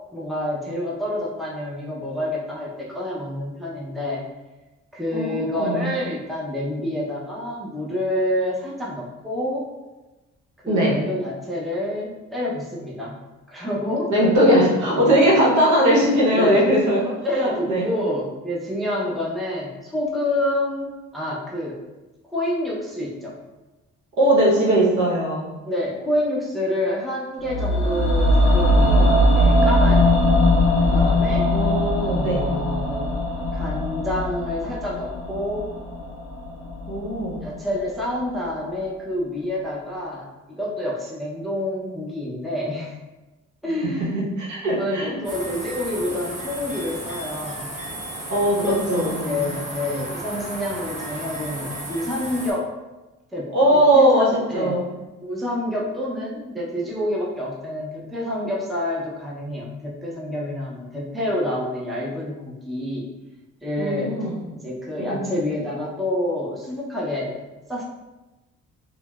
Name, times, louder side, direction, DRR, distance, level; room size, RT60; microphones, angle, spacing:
voice 1, 0.1-4.2 4.9-9.7 10.6-13.2 13.5-14.1 14.9-15.3 16.4-16.7 17.2-21.8 22.3-23.4 25.7-30.1 30.8-31.5 32.1-33.1 33.5-35.7 37.4-43.0 43.6-44.2 44.8-47.7 48.5-52.7 53.3-54.8 55.2-63.0 63.6-64.1 64.5-67.4 67.7-67.8, left 1 dB, ahead, -5 dB, 0.5 m, -28 dB
voice 2, 5.1-5.9 10.7-10.9 14.1-17.1 17.4-17.9 24.2-25.5 31.5-32.4 36.9-37.5 43.8-45.2 48.3-49.5 53.5-54.8 63.8-64.4 65.0-65.3, right 1 dB, 70° right, -4 dB, 0.9 m, -20 dB
sound 1, 27.5-37.6 37.9-38.0, left 1 dB, 80° left, 0.6 m, -20 dB
sound 2, 45.2-52.5, right 1 dB, 25° right, 0.8 m, -34 dB
3.1 x 2.1 x 2.2 m, 1.1 s
cardioid pair, 90°, 30 cm